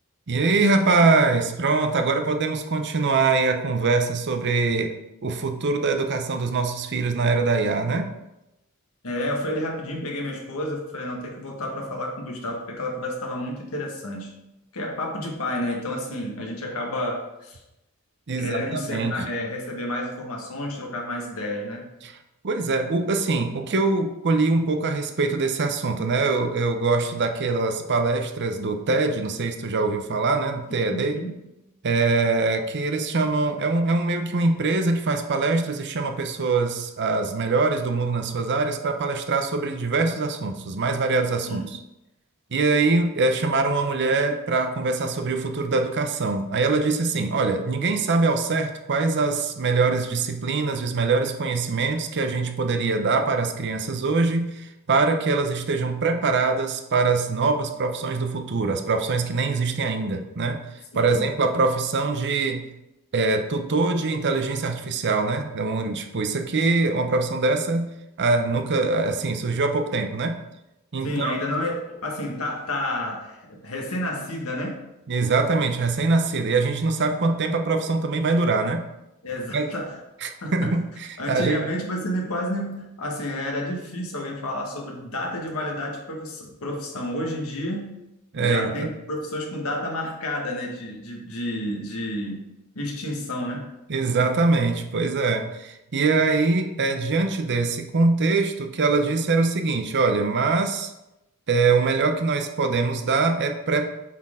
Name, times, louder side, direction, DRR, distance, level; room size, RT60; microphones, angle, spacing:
voice 1, 0.3-5.0 5.2-8.1 18.3-19.3 22.0-22.1 22.4-31.2 31.8-41.8 42.5-60.6 60.9-62.7 63.1-67.9 68.2-70.4 70.9-71.4 75.1-78.8 79.5-79.7 80.2-80.8 81.3-81.6 88.3-88.9 93.9-100.9 101.5-103.9, right 3 dB, 50° right, 6 dB, 0.7 m, -23 dB
voice 2, 9.0-14.4 14.7-17.6 18.4-21.8 30.8-31.4 41.3-41.7 60.9-61.3 71.0-74.9 79.2-80.0 80.4-80.8 81.2-88.0 88.4-92.5 92.7-93.7, left 1 dB, 70° left, 0 dB, 1.5 m, -30 dB
8.2 x 4.4 x 3.7 m, 0.92 s
head